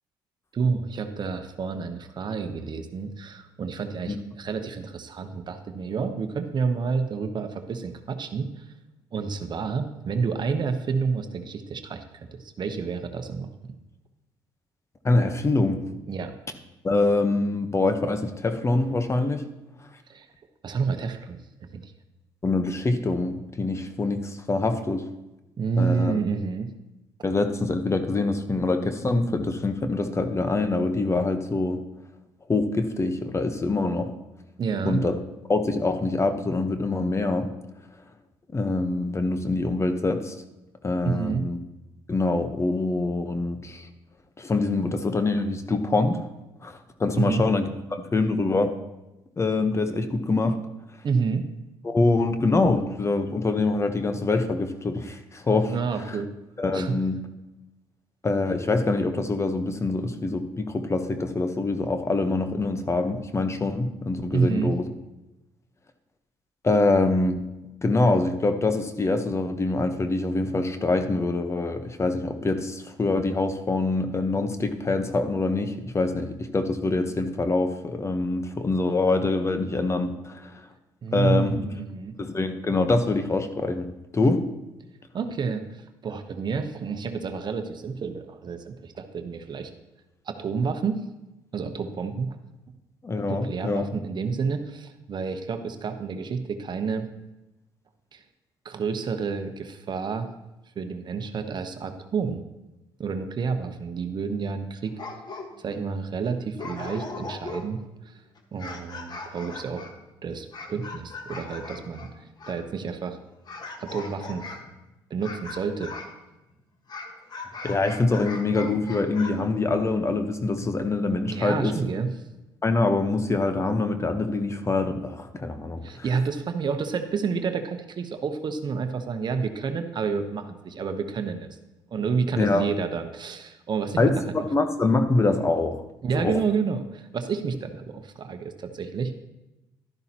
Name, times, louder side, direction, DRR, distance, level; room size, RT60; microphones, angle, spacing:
voice 1, 0.5-8.7 9.1-13.8 16.1-16.3 20.1-20.3 20.6-21.9 25.6-26.7 34.6-35.0 41.0-41.5 47.1-47.5 51.0-51.5 55.7-56.3 56.7-57.0 64.3-64.8 81.0-82.2 85.1-89.7 90.2-91.0 91.5-92.4 93.3-97.1 98.1-98.2 98.6-100.3 100.7-102.4 103.0-105.0 105.6-108.2 108.5-109.9 110.2-113.2 113.8-114.5 115.1-115.9 121.2-122.1 125.8-131.6 131.9-134.1 136.0-139.1, right 5 dB, 45° right, 7 dB, 1.0 m, -29 dB
voice 2, 15.0-15.8 16.8-19.4 22.4-25.1 25.8-26.1 27.2-31.8 32.5-34.1 34.8-35.2 35.5-37.5 38.5-40.3 40.8-41.6 42.1-43.9 44.4-46.2 46.6-48.7 49.4-50.6 51.8-55.7 56.1-56.2 56.6-57.2 58.2-64.9 66.6-67.4 67.8-80.7 81.1-81.6 82.2-84.5 93.0-93.8 117.6-121.7 122.6-125.8 132.4-132.7 134.0-135.8 136.1-136.4, left 3 dB, 30° left, 8 dB, 1.0 m, -25 dB
sound 1, 104.8-105.7 106.3-106.4 106.6-107.9 108.4-112.6 113.5-114.7 115.2-116.2 116.9-119.3, left 3 dB, 45° left, 1.5 m, -39 dB
12.0 x 10.5 x 3.0 m, 0.98 s
supercardioid pair, 70°, 10 cm